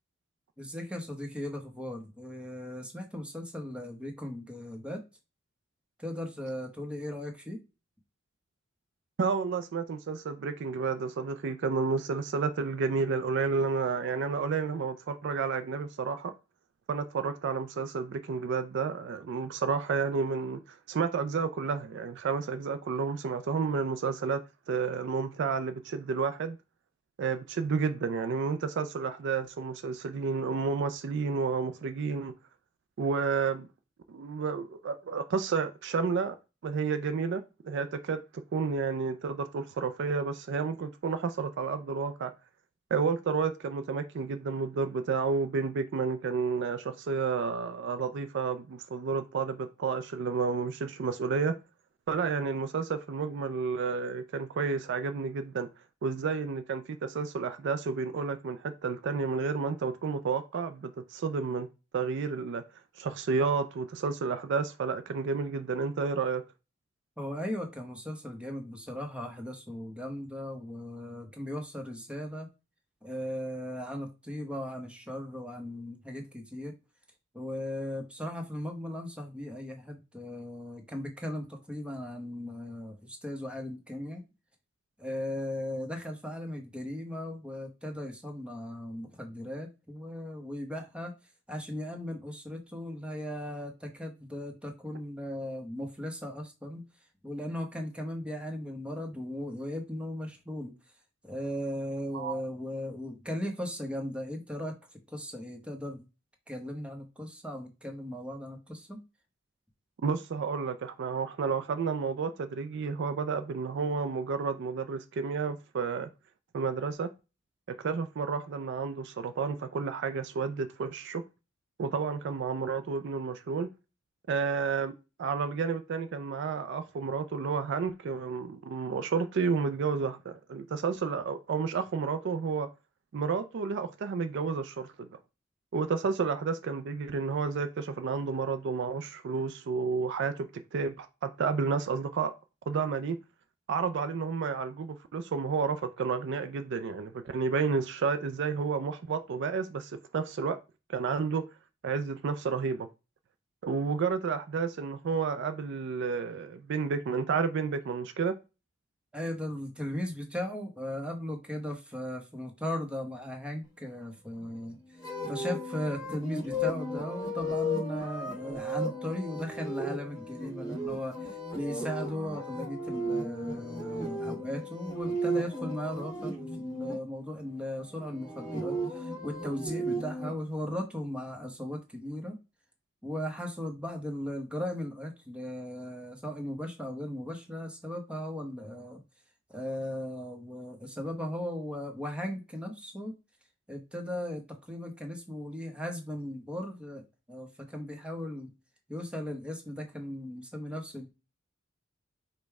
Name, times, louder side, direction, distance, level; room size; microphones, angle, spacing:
voice 1, 0.6-5.0 6.0-7.6 67.2-72.5 73.0-76.7 77.3-84.2 85.0-91.1 91.5-96.8 97.2-100.7 101.2-104.8 105.1-106.0 106.5-109.0 159.1-164.8 165.3-182.4 183.0-189.0 189.5-193.1 193.7-197.0 197.3-198.5 198.9-201.1, left 1 dB, 5° right, 0.9 m, -37 dB
voice 2, 9.2-16.3 16.9-24.4 24.7-26.6 27.2-32.3 33.0-33.7 34.1-36.4 36.6-38.2 38.5-42.3 42.9-51.5 52.1-55.7 56.0-61.7 61.9-62.6 63.0-66.4 102.1-102.4 110.0-116.1 116.5-117.1 117.7-121.2 121.8-123.7 124.3-124.9 125.2-132.7 133.1-135.1 135.7-142.3 142.7-143.2 143.7-150.6 150.9-151.4 151.8-152.9 153.6-158.4, right 5 dB, 60° right, 0.4 m, -31 dB
sound 1, 165.0-176.9 178.1-180.3, equal, 15° left, 1.4 m, -35 dB
5.1 x 2.2 x 4.6 m
head